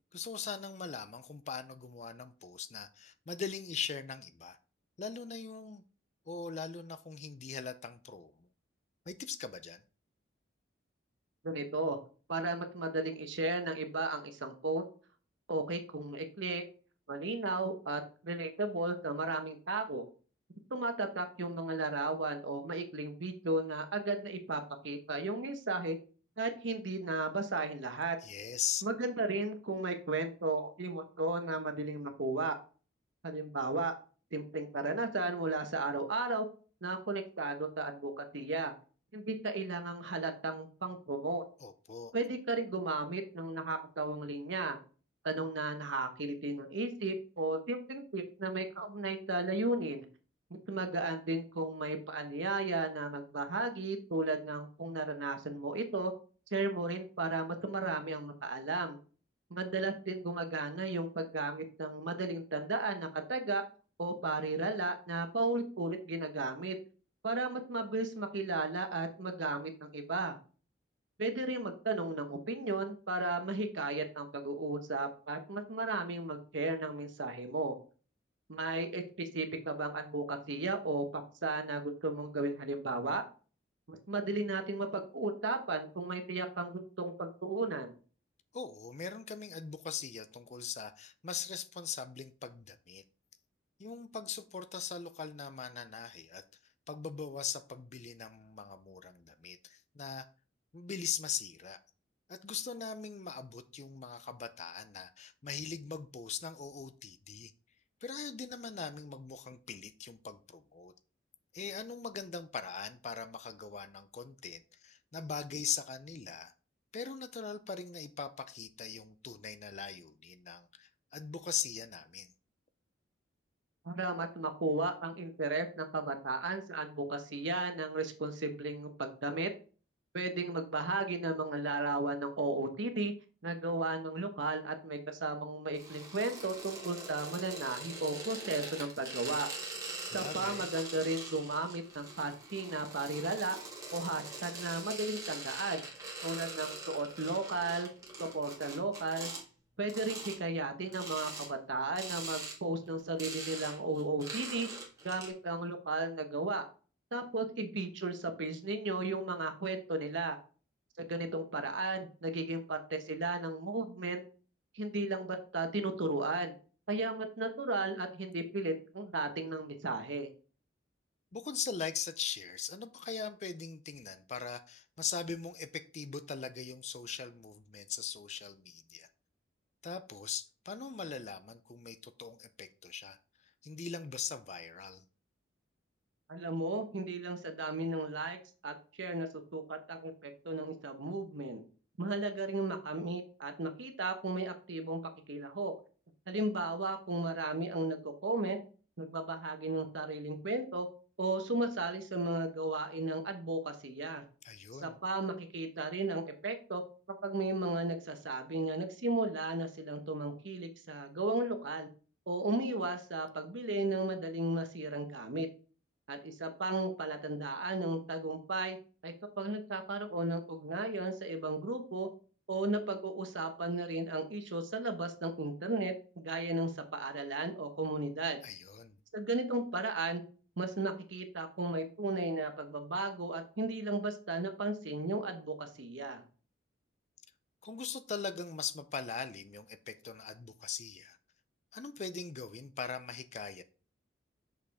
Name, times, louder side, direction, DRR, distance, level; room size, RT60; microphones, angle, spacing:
voice 1, 0.1-4.6 5.0-5.8 6.3-8.5 9.1-9.8 28.2-28.8 41.6-42.1 88.5-93.0 93.8-96.4 96.9-100.3 100.7-101.8 102.3-107.5 108.0-110.9 111.5-116.5 116.9-122.3 140.0-140.7 171.3-179.1 179.8-183.2 183.6-185.0 204.4-205.0 228.4-229.0 237.6-241.2 241.7-243.6, left 6 dB, 35° left, 12 dB, 0.4 m, -41 dB
voice 2, 11.4-12.0 12.3-14.8 15.5-16.6 17.1-20.1 20.7-26.0 26.4-28.2 28.8-32.6 33.2-33.9 34.3-36.5 36.8-38.7 39.1-41.4 42.1-44.8 45.2-50.1 50.7-56.1 56.5-59.0 59.5-63.6 64.0-66.8 67.2-70.4 71.2-77.8 78.5-83.2 83.9-87.9 123.8-129.5 130.1-133.1 133.4-139.5 140.1-143.6 143.9-145.8 146.2-147.9 148.2-149.3 149.8-154.7 155.0-156.7 157.1-160.4 161.0-164.2 164.7-166.5 166.9-170.3 186.3-188.4 188.6-191.6 192.0-195.0 195.3-195.7 196.3-198.6 199.0-200.9 201.2-204.2 204.8-206.8 207.1-211.9 212.3-215.5 216.1-218.8 219.0-222.1 222.5-228.4 229.1-230.2 230.6-236.2, right 2 dB, 80° right, 7 dB, 1.1 m, -35 dB
sound 1, 135.7-149.4 149.9-150.4 150.9-151.5 151.9-152.6 152.9-155.3, right 3 dB, 20° right, 1.7 m, -43 dB
6.4 x 5.2 x 3.5 m, 0.37 s
head